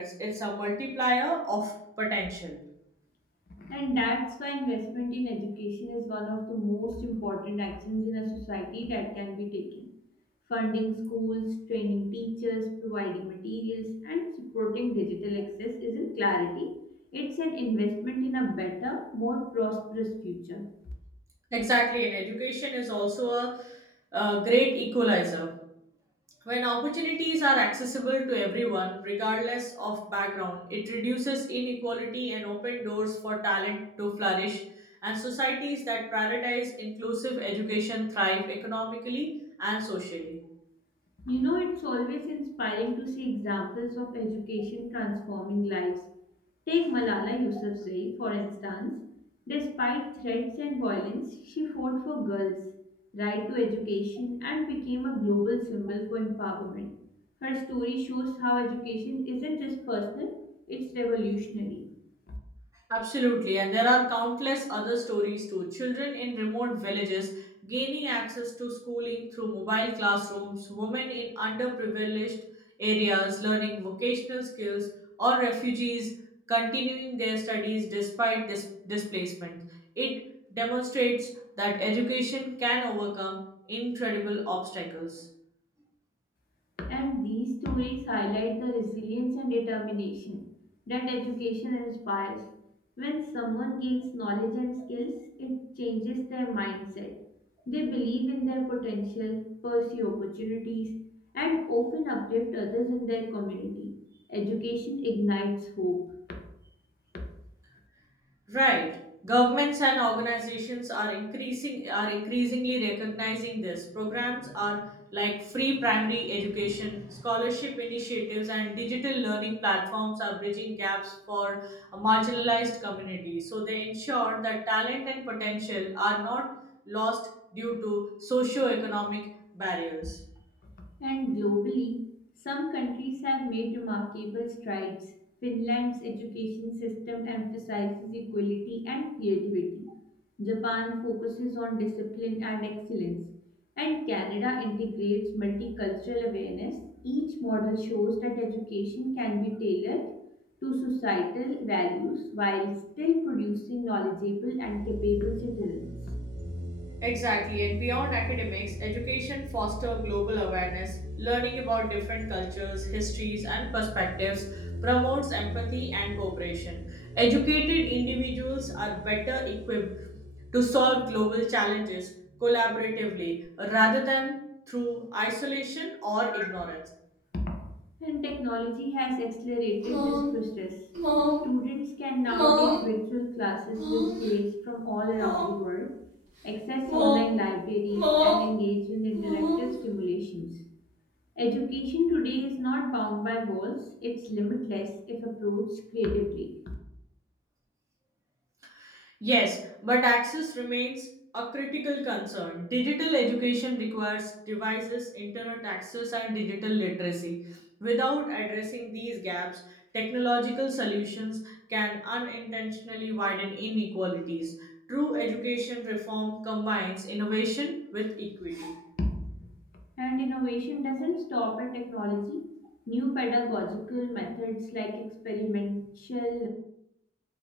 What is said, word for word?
It's it's a multiplier of potential. And that's why investment in education is one of the most important actions in a society that can be taken. Funding schools, training teachers, providing materials, and supporting digital access isn't clarity, it's an investment in a better, more prosperous future. Exactly, and education is also a, a great equalizer. When opportunities are accessible to everyone, regardless of background, it reduces inequality and open doors for talent to flourish. And societies that prioritize inclusive education thrive economically and socially. You know, it's always inspiring to see examples of education transforming lives. Take Malala Yousafzai, for instance. Despite threats and violence, she fought for girls' right to education and became a global symbol for empowerment. Her story shows how education isn't just personal, it's revolutionary. Absolutely, and there are countless other stories too. Children in remote villages gaining access to schooling through mobile classrooms, women in underprivileged areas learning vocational skills, or refugees continuing their studies despite dis- displacement. It demonstrates that education can overcome incredible obstacles. And these stories highlight the resilience and determination that education inspires. When someone gains knowledge and skills, it changes their mindset. They believe in their potential, pursue opportunities, and often uplift others in their community. Education ignites hope. Right. Governments and organizations are increasing are increasingly recognizing this. Programs are like free primary education, scholarship initiatives, and digital learning platforms are bridging gaps for a marginalized communities. So they ensure that talent and potential are not lost due to socio-economic barriers. And globally, some countries have made remarkable strides. Finland's education system emphasizes equality and creativity. Japan focuses on discipline and excellence. And Canada integrates multicultural awareness. Each model shows that education can be tailored to societal values while still producing knowledgeable and capable citizens. Exactly, and beyond academics, education fosters global awareness. Learning about different cultures, histories, and perspectives promotes empathy and cooperation. Educated individuals are better equipped to solve global challenges collaboratively rather than through isolation or ignorance. And technology has accelerated this process. Students can now take virtual classes with peers from all around the world, access online libraries, and engage in interactive stimulations. Education today is not bound by walls, it's limitless if approached creatively. Yes, but access remains a critical concern. Digital education requires devices, internet access, and digital literacy. Without addressing these gaps, technological solutions can unintentionally widen inequalities. True education reform combines innovation with equity. And innovation doesn't stop at technology. New pedagogical methods like experiential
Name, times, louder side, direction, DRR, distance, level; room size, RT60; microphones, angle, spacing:
voice 1, 0.0-2.6 21.5-23.8 24.1-25.5 26.5-34.6 35.0-39.3 39.6-40.4 62.9-72.3 72.8-74.9 75.2-76.1 76.5-79.6 80.0-80.1 80.5-81.3 81.6-83.4 83.7-85.3 108.5-109.0 109.2-126.5 126.9-127.2 127.5-129.2 129.5-130.2 157.0-169.9 170.5-174.4 174.7-176.8 198.7-201.1 201.3-218.7, right 1 dB, 15° right, -1 dB, 0.4 m, -29 dB
voice 2, 3.6-9.9 10.5-16.7 17.1-20.7 41.3-46.0 46.7-48.9 49.5-52.6 53.1-56.9 57.4-60.3 60.7-61.8 62.3-62.4 86.9-90.4 90.9-92.4 93.0-95.1 95.4-97.1 97.7-100.9 101.3-103.9 104.3-106.0 131.0-132.0 132.4-135.0 135.4-139.9 140.4-143.2 143.8-146.8 147.0-150.0 150.6-155.9 176.3-176.5 177.4-177.7 178.0-180.7 181.4-185.9 186.4-190.5 191.4-196.5 219.0-219.2 220.0-222.4 222.9-226.5, left 1 dB, 50° left, 3 dB, 0.4 m, -31 dB
sound 1, 154.6-172.0, equal, 80° right, 0.5 m, -38 dB
sound 2, 179.8-180.3 180.9-181.4 182.3-182.8 183.8-184.3 185.1-185.5 186.8-187.3 187.9-188.4 189.1-189.7, left 1 dB, 40° right, 0.7 m, -25 dB
2.4 x 2.1 x 2.9 m, 0.76 s
head